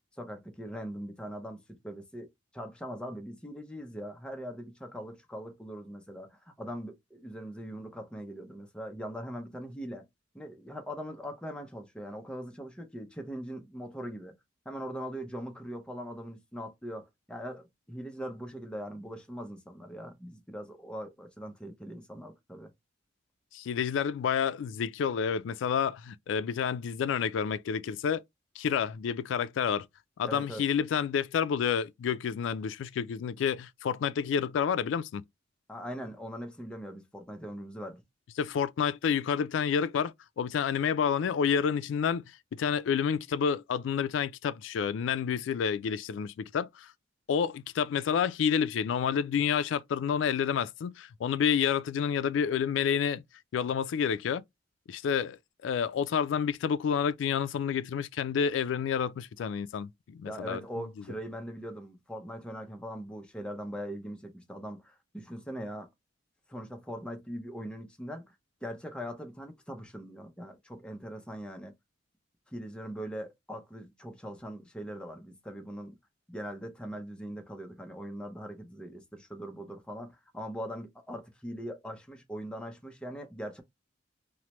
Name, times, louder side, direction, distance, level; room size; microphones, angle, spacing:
voice 1, 0.2-10.1 10.3-14.3 14.7-22.7 30.2-30.6 35.7-38.0 60.2-65.9 66.5-68.3 68.6-71.7 72.5-76.0 76.3-83.6, equal, 5° left, 0.5 m, -41 dB
voice 2, 23.5-28.2 28.6-29.9 30.2-35.2 38.4-46.9 47.3-53.2 53.5-54.4 54.9-60.6, left 7 dB, 85° left, 0.3 m, -29 dB
3.1 x 2.1 x 2.9 m
head